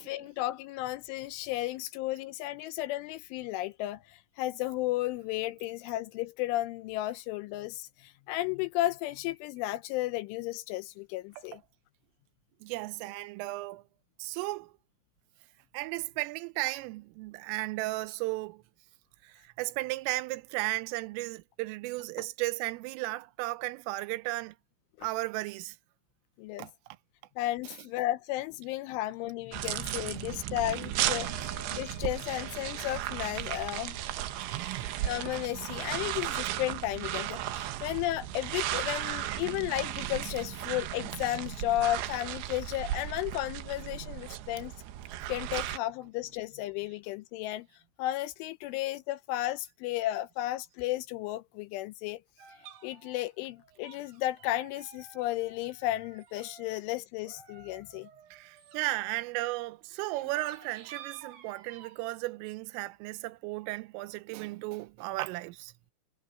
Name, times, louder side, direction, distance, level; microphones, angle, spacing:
voice 1, 0.0-11.6 25.0-25.1 26.4-26.7 27.4-31.3 31.7-34.0 35.0-44.7 45.3-47.7 48.0-52.2 52.8-58.1, left 16 dB, 80° left, 3.0 m, -33 dB
voice 2, 12.6-13.8 14.2-14.7 15.7-18.6 19.2-24.6 25.0-25.8 26.6-26.7 29.7-29.8 31.4-31.5 34.5-34.8 58.3-65.7, right 20 dB, 90° right, 3.3 m, -35 dB
pebble crunch, 29.5-45.8, right 13 dB, 75° right, 2.9 m, -35 dB
sound 1, 31.0-36.0, left 11 dB, 60° left, 4.2 m, -54 dB
sound 2, 52.4-56.8 57.2-62.0, right 8 dB, 55° right, 2.5 m, -53 dB
omnidirectional pair, 5.8 m